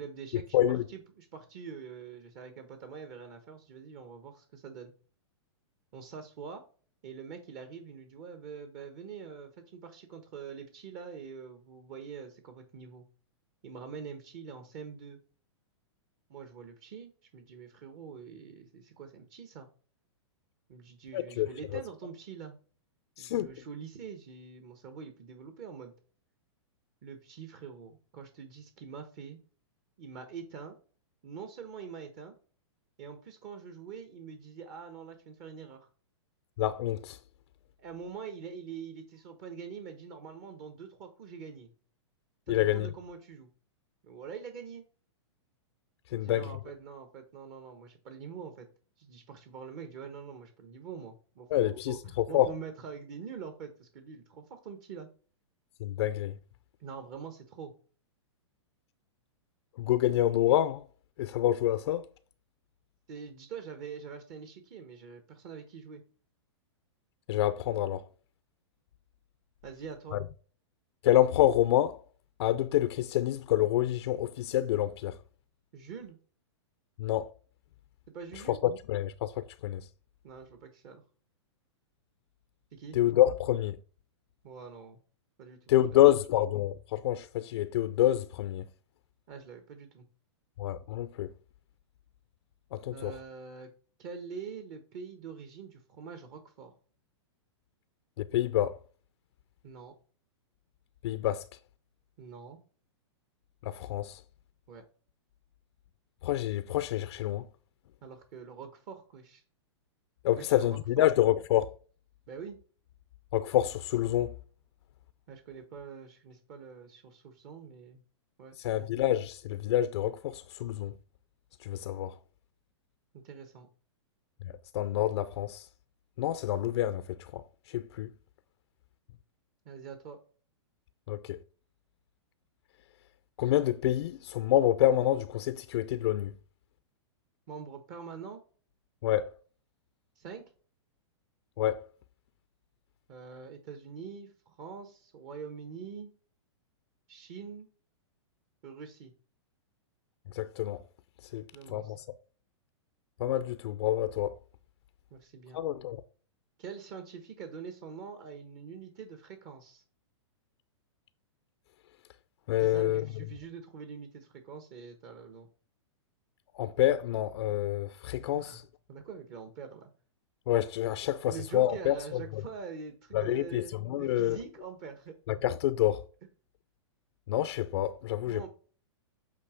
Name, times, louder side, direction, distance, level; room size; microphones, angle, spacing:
voice 1, 0.0-0.6 0.9-4.9 5.9-6.6 7.0-13.1 13.6-15.2 16.3-19.7 20.7-22.6 23.2-25.9 27.0-29.4 30.0-30.7 31.2-32.3 33.0-35.9 37.8-41.7 42.5-43.5 44.0-44.8 46.1-48.7 49.0-55.1 56.8-57.7 63.1-66.0 69.6-70.2 75.7-76.2 78.1-78.6 80.2-81.0 82.7-83.0 84.4-85.0 85.4-86.0 89.3-90.1 92.9-93.7 94.0-96.7 99.6-99.9 102.2-102.6 104.7-104.8 108.0-109.4 110.4-111.0 112.3-112.6 115.3-118.0 118.4-118.5 123.1-123.7 129.6-130.2 137.5-138.4 140.2-140.5 143.1-146.1 147.1-147.7 148.6-149.1 151.5-151.9 155.1-155.6 156.6-159.8 162.6-165.5 168.2-168.6 168.9-169.9 171.3-175.2 178.3-178.5, right 6 dB, 45° right, 1.2 m, -45 dB
voice 2, 0.5-0.8 21.1-21.5 23.2-23.5 36.6-37.2 42.5-42.9 46.1-46.5 51.5-52.5 55.8-56.3 59.8-60.8 61.2-62.1 67.3-68.0 70.1-70.2 71.0-72.0 72.4-75.2 77.0-77.3 78.5-79.8 82.9-83.8 85.7-88.6 90.6-91.3 92.7-93.1 98.3-98.8 101.0-101.4 103.6-104.2 106.2-107.5 110.2-111.7 113.3-114.3 118.6-120.9 121.6-122.1 124.7-125.7 126.2-127.0 127.3-127.4 127.7-128.1 131.1-131.4 133.4-136.3 139.0-139.3 141.6-141.8 150.3-150.8 151.3-152.0 153.2-154.4 155.5-156.0 162.5-163.0 166.5-168.6 170.5-172.2 173.1-174.4 175.3-176.0 177.3-178.5, left 13 dB, 60° left, 0.4 m, -27 dB
8.3 x 2.9 x 4.9 m
hypercardioid pair, 130°, 15 cm